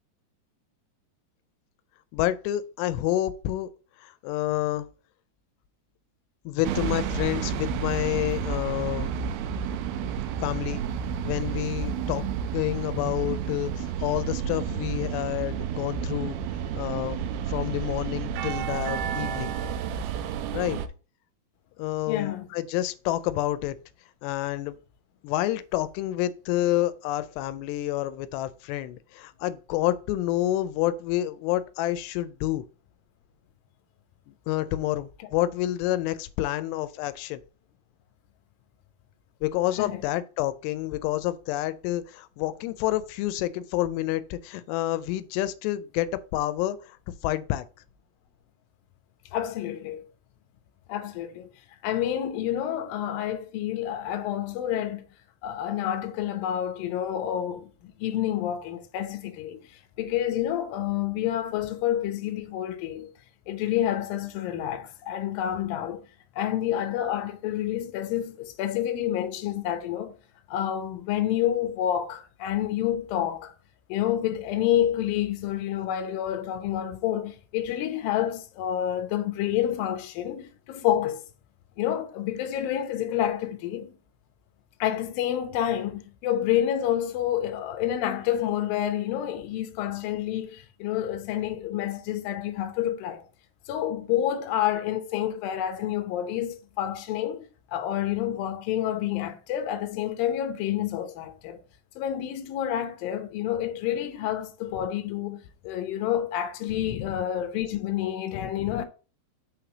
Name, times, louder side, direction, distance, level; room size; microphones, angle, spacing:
voice 1, 2.1-3.7 4.0-4.9 6.5-9.1 10.4-10.8 11.2-12.2 12.5-16.4 16.7-17.2 17.5-19.6 20.5-20.8 21.8-23.8 24.2-24.8 25.2-32.6 34.5-37.4 39.4-47.0 47.2-47.6 106.8-107.1 108.3-108.8, left 14 dB, 90° left, 2.7 m, -28 dB
sound 1, 6.6-20.9, right 7 dB, 80° right, 2.4 m, -31 dB
voice 2, 22.1-22.5 39.8-40.0 49.3-50.1 50.9-51.5 51.8-55.1 55.4-59.6 60.0-63.1 63.5-66.0 66.4-70.1 70.5-73.5 73.9-81.2 81.8-84.0 84.8-93.3 93.7-101.6 102.0-108.8, left 11 dB, 75° left, 2.3 m, -28 dB
6.3 x 3.3 x 5.8 m
omnidirectional pair, 4.8 m